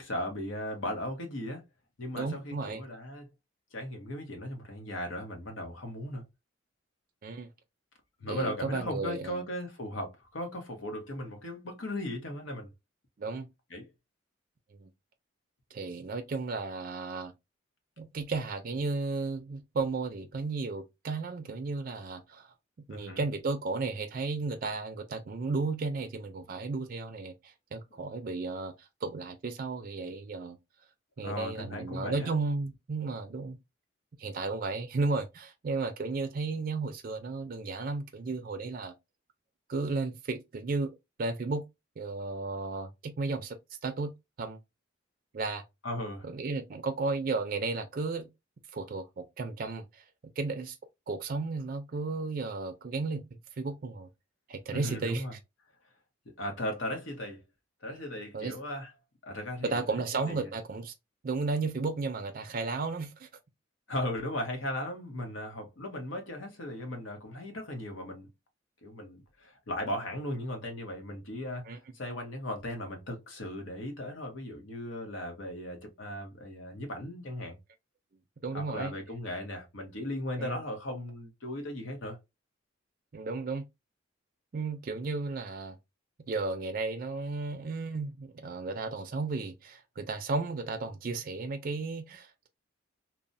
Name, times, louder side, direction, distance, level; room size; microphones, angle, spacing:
voice 1, 0.0-1.6 2.0-3.3 3.7-6.2 8.2-12.7 13.7-13.9 22.9-23.2 31.2-32.3 45.8-46.3 54.7-55.3 56.4-57.4 57.8-58.9 59.2-59.8 60.2-60.5 63.9-68.3 68.8-77.6 78.5-82.2, left 1 dB, 85° left, 0.9 m, -37 dB
voice 2, 2.2-2.8 7.2-7.5 8.3-9.4 13.2-13.5 14.8-14.9 15.7-17.3 18.0-22.5 22.9-30.6 31.2-33.6 34.2-38.9 39.7-41.7 42.0-44.1 44.4-44.6 45.3-45.6 46.2-48.3 48.7-50.0 50.4-50.8 51.1-54.1 54.5-55.2 58.3-58.5 59.6-60.9 61.2-63.3 71.7-71.8 78.4-78.9 80.4-80.6 83.1-83.6 84.5-85.8 86.3-92.5, right 3 dB, 45° right, 0.4 m, -34 dB
2.9 x 2.1 x 2.6 m
head